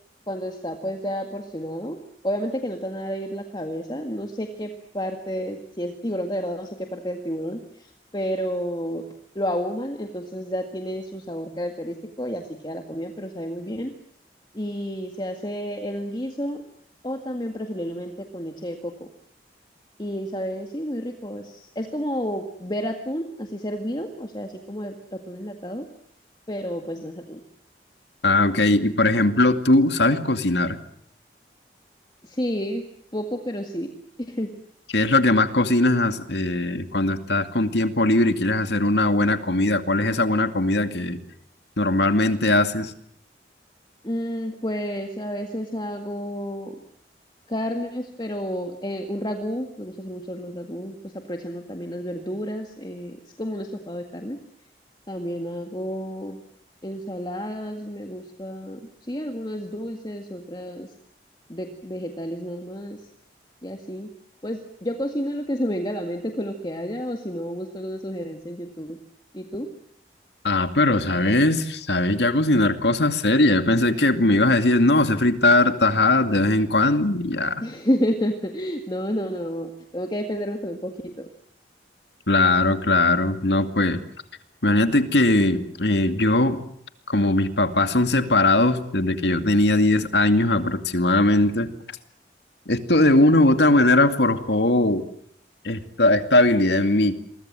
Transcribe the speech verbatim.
cuando está pues ya porcionado. Obviamente que no te van a ir la cabeza, no sé qué parte, si es tiburón de verdad, no sé qué parte del tiburón, pero lo ahuman, entonces ya tiene su sabor característico y así queda la comida, pero sabe muy bien. Y se hace en guiso o también preferiblemente con leche de coco. Y sabe, sí, muy rico. Es, es como ver atún así servido, o sea, así como el atún enlatado, pero pues no es atún. Ah, ok. Y por ejemplo, tú sabes cocinar. Sí, poco, pero sí. ¿Qué es lo que más cocinas eh, cuando estás con tiempo libre y quieres hacer una buena comida? ¿Cuál es esa buena comida que normalmente haces? Mm, pues a veces hago carnes, pero eh, un ragú, me gusta hacer mucho los ragú, pues aprovechando también las verduras, eh, es como un estofado de carne. También hago ensaladas, me gusta, sí, algunas dulces, otras de vegetales nada más, y así. Pues yo cocino lo que se me venga a la mente con lo que haya, o si no, busco alguna sugerencia en YouTube. ¿Y tú? Ah, pero sabes, sabes ya cocinar cosas serias. Pensé que me ibas a decir, no, sé fritar tajadas de vez en cuando y ya. No, no, no, tengo que defenderme con un poquito. Claro, claro. No, pues, imagínate que eh, yo, como mis papás son separados desde que yo tenía diez años aproximadamente, esto de una u otra manera forjó esta, esta habilidad en mí.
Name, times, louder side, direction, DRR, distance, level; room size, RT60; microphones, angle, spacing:
voice 1, 0.3-2.0 2.2-9.0 9.4-13.9 14.5-16.6 17.0-18.9 20.0-25.9 26.5-27.4 32.2-32.8 33.1-33.9 34.2-34.5 44.0-46.7 47.5-50.9 51.3-54.4 55.1-56.4 56.8-60.9 61.5-63.0 63.6-64.1 64.4-69.0 69.3-69.7 77.6-81.3, equal, 25° left, 5 dB, 1.9 m, -30 dB
voice 2, 28.2-30.8 34.9-41.2 41.8-42.9 70.4-77.6 82.3-84.0 84.6-86.6 87.1-91.7 92.7-95.0 95.6-97.1, left 2 dB, 75° left, 8 dB, 2.4 m, -20 dB
29.0 x 23.0 x 7.7 m, 0.66 s
head